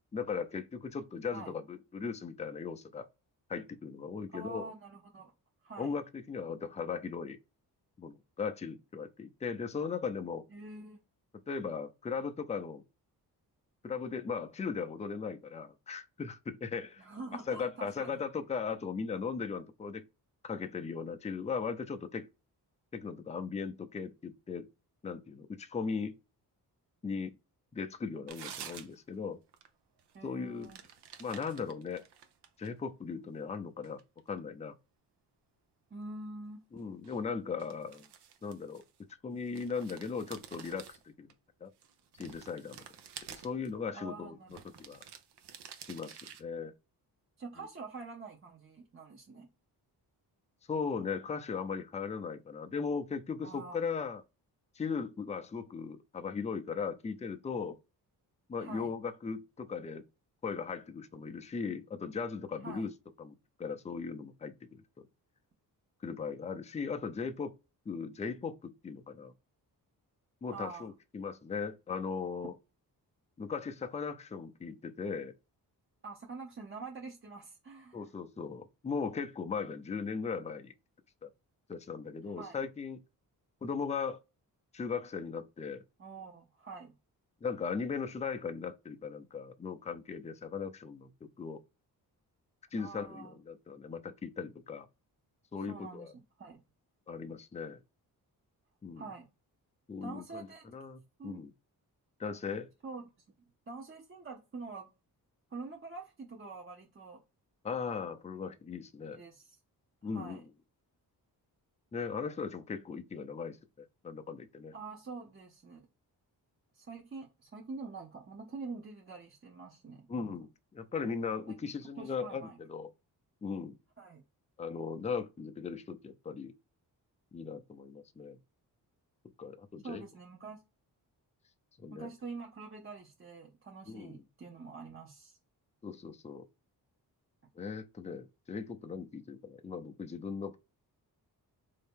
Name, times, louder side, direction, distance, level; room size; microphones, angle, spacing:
voice 1, 0.1-3.1 3.5-4.7 5.8-7.4 8.0-10.5 11.5-12.8 13.8-17.1 17.3-20.0 20.4-22.3 22.9-24.7 25.0-26.1 27.0-27.3 27.7-29.4 30.2-30.7 31.2-32.0 32.6-34.0 34.3-34.8 36.7-38.1 38.4-38.8 39.2-41.3 41.6-41.7 42.2-42.9 43.3-45.0 45.9-46.7 47.6-47.7 50.7-54.2 54.7-57.8 58.5-60.0 60.4-62.9 63.2-65.1 66.0-67.5 67.9-69.3 70.4-72.5 73.4-75.3 77.9-80.7 81.2-81.3 81.7-83.0 83.6-84.2 84.7-85.8 87.4-91.6 92.7-94.9 95.5-96.1 97.1-97.8 98.8-99.1 99.9-100.5 100.7-101.5 102.2-102.7 107.6-109.2 110.0-110.4 111.9-113.6 114.0-114.7 120.1-122.9 123.4-123.8 124.6-126.5 127.3-128.4 129.4-130.0 131.8-132.1 133.9-134.2 135.8-136.4 137.6-140.6, left 5 dB, 15° left, 0.4 m, -38 dB
voice 2, 4.3-5.3 5.6-5.9 10.5-11.0 17.0-18.2 30.1-30.8 35.9-36.6 43.9-44.6 47.4-49.5 53.4-53.8 58.6-58.9 62.6-62.9 70.5-70.9 76.0-78.1 82.4-82.6 86.0-86.9 92.8-93.4 95.6-96.6 99.0-99.3 100.0-100.7 101.2-101.4 102.8-103.0 103.7-104.9 105.5-107.2 109.1-109.6 110.0-110.4 114.7-115.9 116.7-120.3 122.0-122.6 124.0-124.2 129.8-130.6 131.9-135.4, right 4 dB, 30° right, 0.7 m, -46 dB
sound 1, 28.3-29.1 29.5-29.7 30.0-30.2 30.6-32.9 33.4-34.4 37.0-37.2 37.6-39.1 39.4-41.3 41.8-43.7 44.5-46.4, right 8 dB, 85° right, 0.7 m, -50 dB
3.3 x 2.7 x 3.5 m
cardioid pair, 75°, 40 cm